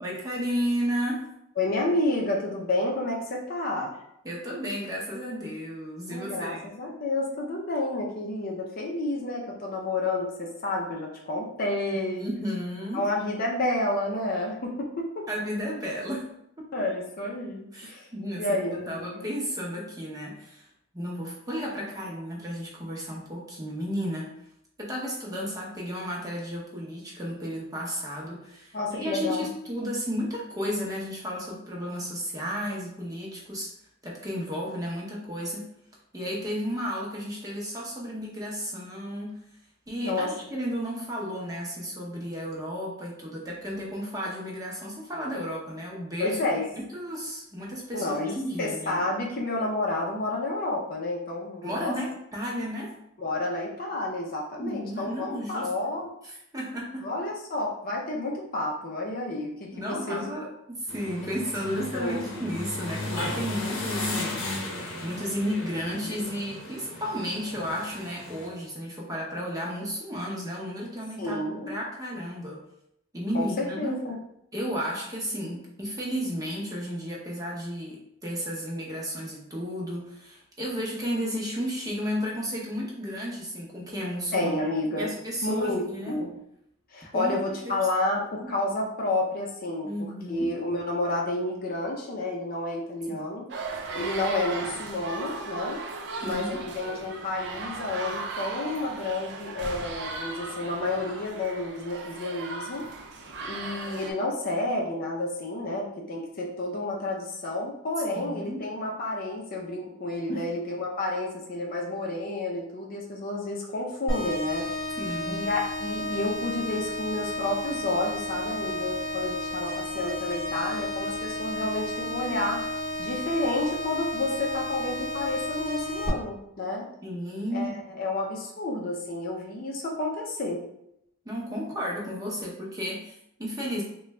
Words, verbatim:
Oi, Karina. Oi, minha amiga, tudo bem? Como é que você tá? Eu tô bem, graças a Deus. E Ah, você? graças a Deus, tudo bem, minha querida. Feliz, né, que eu tô namorando, que você sabe que eu já te contei. Então Uhum. a vida é bela, né? A vida é bela. É isso aí. E Nessa, eu aí? tava pensando aqui, né? Não vou vou ligar pra Karina pra gente conversar um pouquinho. Menina, eu tava estudando, sabe? Peguei uma matéria de geopolítica no período passado. Nossa, E que a gente legal. estuda, assim, muita coisa, né? A gente fala sobre problemas sociais e políticos, até porque envolve, né, muita coisa. E aí teve uma aula que a gente teve só sobre migração. E a gente, Nossa, querendo ou não, falou, né, assim, sobre a Europa e tudo. Até porque não tem como falar de migração sem falar da Europa, né? O pois berço de é. muitos, muitas pessoas Não, e hoje em dia, você né? sabe que meu namorado mora na Europa, né? Então, Mora na nossa, Itália, né? mora na Itália, exatamente. Então Não, vamos lá, justo. ó, olha só, vai ter muito papo. E aí, o que que Não, vocês... tava, sim, pensando justamente nisso, né? Que lá tem muitos, muitos imigrantes e principalmente, eu acho, né, hoje, se a gente for parar para olhar, muçulmanos, né? O número tem aumentado Sim, pra caramba. E com menina, certeza. eu acho que assim, infelizmente, hoje em dia, apesar de ter essas imigrações e tudo, eu vejo que ainda existe um estigma e um preconceito muito grande, assim, com quem é Tem, muçulmano. E as amiga, pessoas, né? muito. Olha, eu vou te falar por causa própria, assim, porque o Uhum. meu namorado é imigrante, né? Ele não é Sim. italiano, ele não é muçulmano, né? Mas ele Uhum. vem de um país onde tem uma grande, eh, vamos dizer assim, uma maioria, né, do isla- islamismo, e ele não segue nada assim, né? Porque tem que ser toda uma tradição. Porém, ele tem Sim. uma aparência, eu brinco com ele, né? Ele tem uma aparência assim, ele é mais moreno e tudo, e as pessoas às vezes confundem, né? E, Sim. a- e- e eu pude ver isso com meus próprios olhos, sabe, amiga? Quando a gente estava passeando pela Itália, como as pessoas realmente têm um olhar diferente quando você está com alguém que pareça um muçulmano, né? Sim. É, é um absurdo, assim. Eu vi isso acontecer. Não concordo com você, porque, infeliz.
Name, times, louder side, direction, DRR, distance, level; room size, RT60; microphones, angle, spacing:
voice 1, 0.0-1.3 4.2-6.7 12.2-13.1 15.3-16.3 16.6-16.9 17.7-18.6 18.9-20.7 20.9-24.3 24.8-33.7 34.0-35.7 36.1-39.4 39.9-46.4 46.8-49.0 51.6-53.0 54.6-55.7 56.2-57.1 59.7-64.7 65.0-71.4 71.7-72.6 73.1-74.0 74.5-84.6 85.0-86.2 87.1-87.8 88.4-88.5 89.8-90.5 93.1-93.3 96.2-96.6 108.1-108.6 110.3-110.5 115.0-115.4 127.0-127.7 131.2-133.8, equal, 15° right, -4 dB, 0.7 m, -33 dB
voice 2, 1.6-3.9 6.1-12.3 12.9-15.3 16.7-18.1 18.4-19.3 28.7-29.5 40.0-40.3 46.2-46.7 47.9-51.9 53.2-56.1 57.0-60.2 61.8-62.2 71.2-71.7 73.3-74.2 84.3-85.1 85.4-86.3 86.9-93.5 93.9-95.8 96.2-102.9 103.4-114.7 115.2-122.6 123.0-126.9 127.5-130.6, left 2 dB, 45° left, -1 dB, 0.5 m, -30 dB
sound 1, 60.9-68.5, left 2 dB, 70° left, 0.8 m, -35 dB
sound 2, 93.5-104.1, right 3 dB, 55° right, 0.4 m, -37 dB
sound 3, 114.1-126.1, left 1 dB, 15° left, 1.0 m, -32 dB
3.8 x 2.3 x 3.1 m, 0.77 s
head